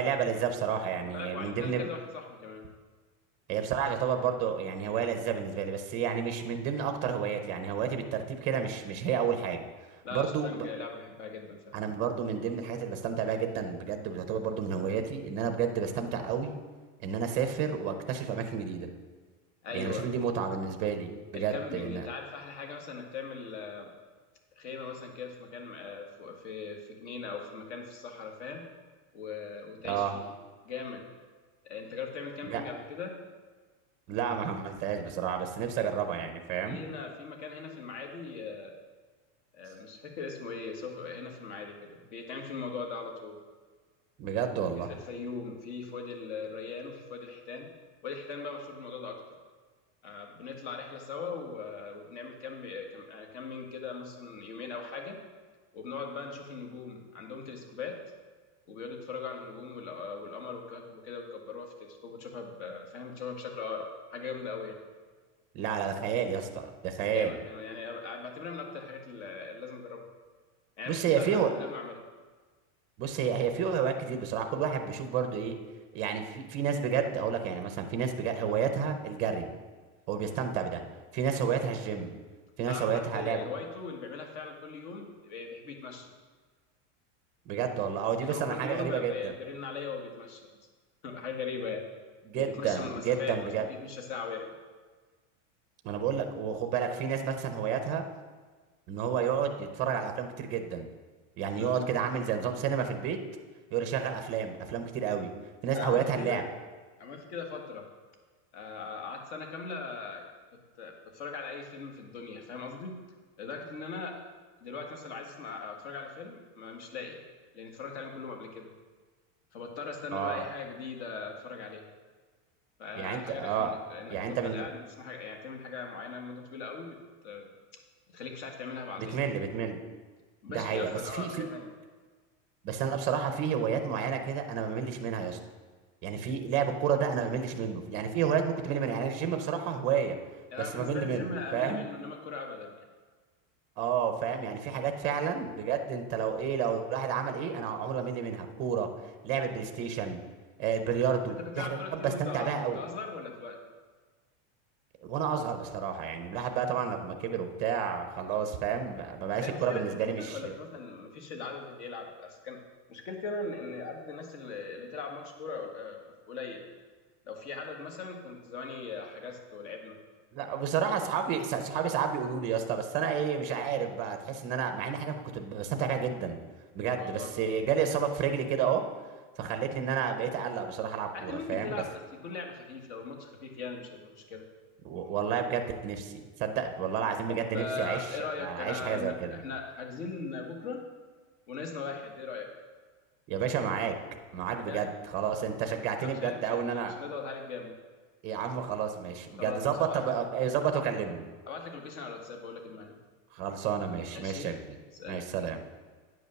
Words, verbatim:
لعبه لذيذه بصراحه يعني انا ما من عرفتهاش كذا ضمن. واحد صاحبي كمان. هي بصراحه تعتبر برضه يعني هوايه لذيذه بالنسبه لي، بس يعني مش من ضمن اكتر هواياتي، يعني هواياتي بالترتيب كده مش مش هي اول حاجه. لا برضه الشطرنج لعبه بحبها جدا فعلا. انا برضو من ضمن الحاجات اللي بستمتع بيها جدا بجد، وبتعتبر برضو من هواياتي، ان انا بجد بستمتع قوي ان انا اسافر واكتشف اماكن جديده. يعني بشوف إن ايوه. دي متعه بالنسبه لي بجد الكامبينج انت ان عارف احلى حاجه مثلا انك تعمل آه، خيمه مثلا كده في مكان آه، في في في جنينه او في مكان في الصحراء فاهم، و- وتعيش فيه اه. جامد. انت جربت تعمل كامبينج لا قبل كده؟ لا ما عملتهاش بصراحه، بس نفسي اجربها يعني في فاهم. هنا في مكان هنا في المعادي آه، آه، مش فاكر اسمه ايه، بس هو هنا في المعادي كده بيتعمل في الموضوع ده على طول. بجد في في والله. الفيوم، في في وادي الريان وفي في وادي الحيتان. وادي الحيتان بقى مشهور بالموضوع ده اكتر. آه، بنطلع رحله سوا و- وبنعمل كامب كام- آه، كامبينج كده مثلا يومين او حاجه. وبنقعد بقى نشوف النجوم، عندهم تلسكوبات وبيقعدوا يتفرجوا على النجوم والق- والقمر والكواكب وكده ويكبروها في التلسكوب وتشوفها ب- فاهم، تشوفها بشكل اقرب. حاجه جامده قوي. لا لا ده خيال يا اسطى، ده جامد خيال. جامد يعني، أنا بعتبرها من اكتر الحاجات اللي اللي لازم اجربها. يعني بص بحب هي في ازهق من غير هو... ما اعملها. بص هي هي في هوايات كتير بصراحه، كل واحد بيشوف برضو ايه. يعني في, في ناس بجد اقول لك، يعني مثلا في ناس بجد هواياتها الجري، هو بيستمتع بده. في ناس هواياتها الجيم، في ناس تعرف حد هواياتها لعب. هوايته اللي بيعملها فعلا كل يوم بيحب يتمشى. بجد والله، او دي يعني بس هو انا كل حاجه يوم ب- غريبه ب- جدا. بيرن عليا وهو بيتمشى مثلا. حاجه غريبه يعني. بيتمشى من جدا جدا مسافات مثلا، بجد. بيتمشى ساعه ويرجع. ما انا بقول لك، وخد بالك في ناس مثلا هواياتها ان هو يقعد يتفرج على افلام كتير جدا. يعني يقعد كده عامل زي نظام سينما في البيت، يقعد يشغل افلام افلام كتير قوي. في ناس عملت هواياتها اللعب. كده عملت كده فتره. آه، قعدت سنه كامله كنت بتفرج على اي فيلم في الدنيا، فاهم قصدي؟ لدرجه ان انا دلوقتي مثلا عايز اسمع اتفرج على فيلم ما مش لاقي، لان اتفرجت عليهم كلهم قبل كده. فبضطر استنى بقى اي حاجه اه. جديده اتفرج عليها. يعني انت فحاجه رخمه انك اه انك يعني انت تفضل قاعد من تسمع حاجه، يعني تعمل حاجه معينه لمده طويله قوي بت... بتخليك مش عارف تعملها بعدين. بتمل بتمل. ده مش حقيقه، بس بيأثر اه في على حاجه في تانيه. بس انا بصراحه في هوايات معينه كده انا ما بملش منها يا اسطى. يعني في لعب الكوره ده انا ما بملش منه، يعني في هوايات ممكن تمل منها، يعني الجيم بصراحه هوايه يعني انا بس بالنسبه لي بمل الجيم منه امل منه، فاهم. انما الكوره ابدا يعني. اه فاهم، يعني في حاجات فعلا بجد انت لو ايه، لو الواحد عمل ايه انا عمري ما ملي منها. كوره، لعب بلاي ستيشن، آه انت كنت البلياردو، دي بتلعب كوره حاجات كتير وانت بستمتع بيها وانت قوي. اصغر ولا دلوقتي؟ وانا اصغر بصراحه، يعني الواحد بقى طبعا لما كبر وبتاع خلاص فاهم، ما بقاش هي الكوره مشكلتها بالنسبه لي كبرت مش... ولا مثلا مفيش العدد اللي بيلعب؟ اصل كان مشكلتي انا ان إن عدد الناس اللي اللي بتلعب ماتش كوره آه، قليل. لو في عدد مثلا كنت زماني حجزت ولعبنا. لا بصراحه اصحابي اصحابي ساعات بيقولوا لي يا اسطى، بس انا ايه مش عارف بقى، تحس ان انا مع ان حاجه كنت بستمتع بيها جدا بجد، بس اه جالي اصابه في رجلي كده اهو، فخلتني ان انا بقيت اقلق بصراحه العب عادي، كوره ممكن فاهم. بس تلعب بس يكون لعب خفيف، لو الماتش خفيف يعني مش هتبقى مشكله. و- والله بجد نفسي تصدق، والله العظيم بجد طب نفسي آه، ايه اعيش رايك اعيش حاجه زي انا كده. احنا حاجزين بكره وناقصنا واحد، ايه رايك؟ يا باشا معاك معاك بجد، جاهز. خلاص انت شجعتني عشان بجد قوي ان عشان عشان انا... نضغط عليك جامد. يا عم خلاص ماشي بجد، خلاص مش ظبط. طب هبعت إيه، ظبط وكلمني. هبعت لك اللوكيشن على الواتساب واقول لك المكان. خلصانه ماشي ماشي ماشي. يا كبير. ماشي سلام. سلام.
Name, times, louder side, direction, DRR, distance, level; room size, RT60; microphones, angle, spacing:
voice 1, 0.0-1.9 3.5-9.6 10.1-10.7 11.7-16.6 17.0-18.9 19.7-22.1 29.8-30.2 32.5-32.6 34.1-36.9 44.2-44.9 65.5-67.4 70.9-71.5 73.0-75.5 75.9-79.5 80.1-80.8 81.1-82.1 82.6-83.5 87.5-89.3 92.3-93.6 95.8-98.0 98.9-100.9 101.4-103.2 103.7-105.3 105.6-106.4 120.1-120.4 123.0-123.7 124.1-124.7 129.0-129.8 130.5-131.4 132.6-135.4 136.0-140.2 140.6-141.9 143.8-148.9 149.2-150.2 150.6-152.8 155.1-160.5 170.3-176.4 176.7-178.8 179.4-181.8 184.8-186.1 186.4-188.1 188.4-189.4 193.3-194.0 194.3-196.9 198.2-201.2 203.3-204.6 205.1-205.6, right 7 dB, 20° right, 7 dB, 0.4 m, -31 dB
voice 2, 1.0-2.7 10.0-11.8 19.6-20.1 21.3-23.9 24.6-28.6 29.1-30.3 30.6-31.1 31.6-33.2 36.6-38.8 39.5-43.4 44.7-47.7 48.0-49.2 50.0-55.2 55.7-58.0 58.7-64.8 67.1-70.0 70.8-72.0 82.7-86.1 88.2-90.4 91.0-91.8 92.3-94.5 101.6-101.9 105.7-106.5 107.0-107.9 108.5-110.3 110.8-112.9 113.4-114.2 114.6-117.2 117.5-118.7 119.5-121.8 122.8-127.0 127.2-127.5 128.1-129.2 130.4-131.7 140.5-142.7 151.3-153.6 159.4-162.6 162.9-166.6 167.2-170.0 177.0-177.3 181.1-184.4 187.3-190.8 191.5-192.5 194.5-194.9 196.0-197.7 199.4-200.1 201.5-203.0 204.1-204.5 205.0-205.2, left 4 dB, 65° left, 3 dB, 1.8 m, -40 dB
9.4 x 5.4 x 6.3 m, 1.4 s
supercardioid pair, 175°, 37 cm